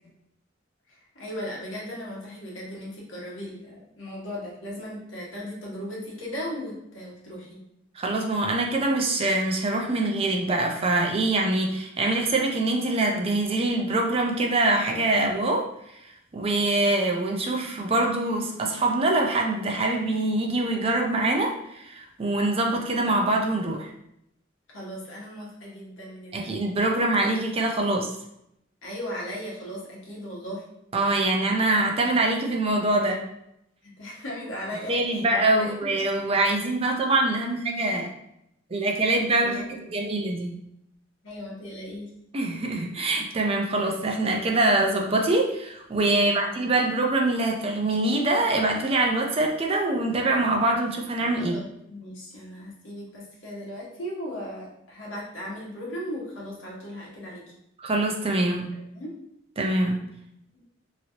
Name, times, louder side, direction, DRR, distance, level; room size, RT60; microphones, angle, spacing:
voice 1, 0.9-7.6 24.7-26.6 28.8-30.6 33.8-35.9 39.4-39.7 41.2-42.1 46.1-46.8 51.4-57.4 58.7-59.1 60.5-60.6, equal, 85° left, -4 dB, 1.1 m, -37 dB
voice 2, 8.0-15.7 16.3-23.9 26.3-28.1 30.9-33.2 34.9-38.1 38.7-40.5 42.3-51.5 57.8-58.7 59.6-60.0, right 2 dB, 30° right, 1 dB, 0.4 m, -24 dB
2.9 x 2.6 x 2.8 m, 0.79 s
head